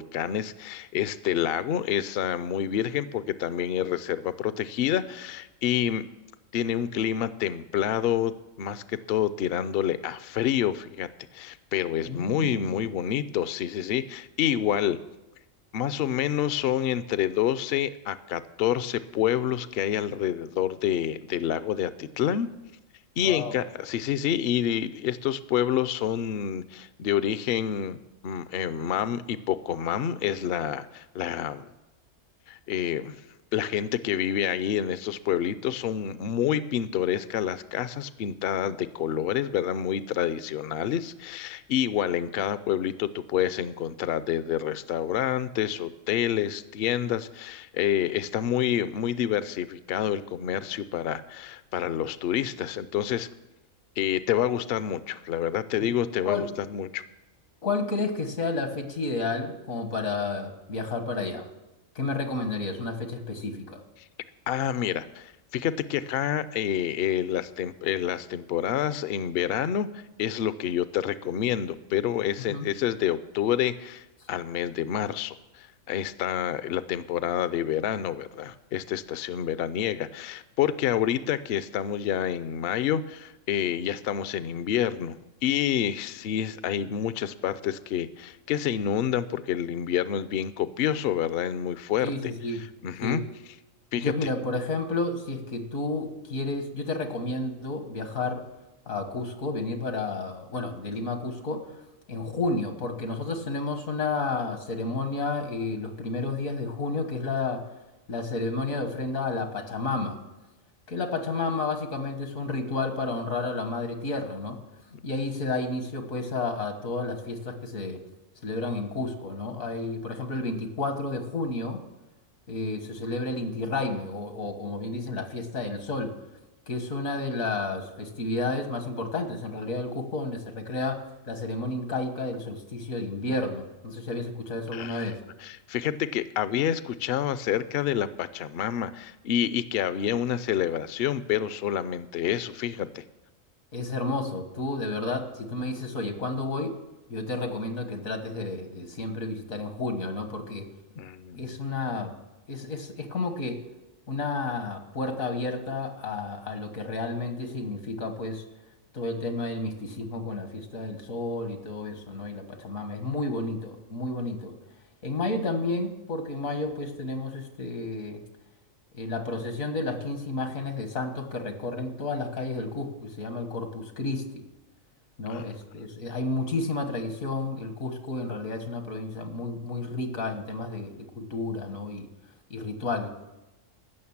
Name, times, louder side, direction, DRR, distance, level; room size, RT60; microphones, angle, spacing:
voice 1, 0.0-6.1 6.5-15.0 15.7-22.5 23.2-28.0 28.2-31.7 32.5-33.2 33.5-53.3 54.0-57.0 64.5-92.3 92.8-93.2 93.9-94.1 114.9-115.0 134.7-143.0 151.0-151.6 175.3-175.4, left 10 dB, 65° left, 14 dB, 0.6 m, -28 dB
voice 2, 12.1-12.7 23.2-23.6 55.8-55.9 56.2-56.5 57.6-61.5 62.0-63.8 72.5-72.7 92.0-92.6 93.0-93.2 94.0-98.4 98.9-101.8 102.1-107.6 108.1-110.2 110.9-114.6 115.0-118.0 118.4-121.8 122.5-126.1 126.7-135.2 143.7-146.7 147.1-150.7 151.4-152.2 152.5-153.6 154.1-158.4 158.9-164.5 165.0-168.2 168.9-174.4 175.2-182.1 182.5-183.1, left 3 dB, 85° left, 6 dB, 1.9 m, -31 dB
15.5 x 6.4 x 7.2 m, 1.0 s
omnidirectional pair, 1.4 m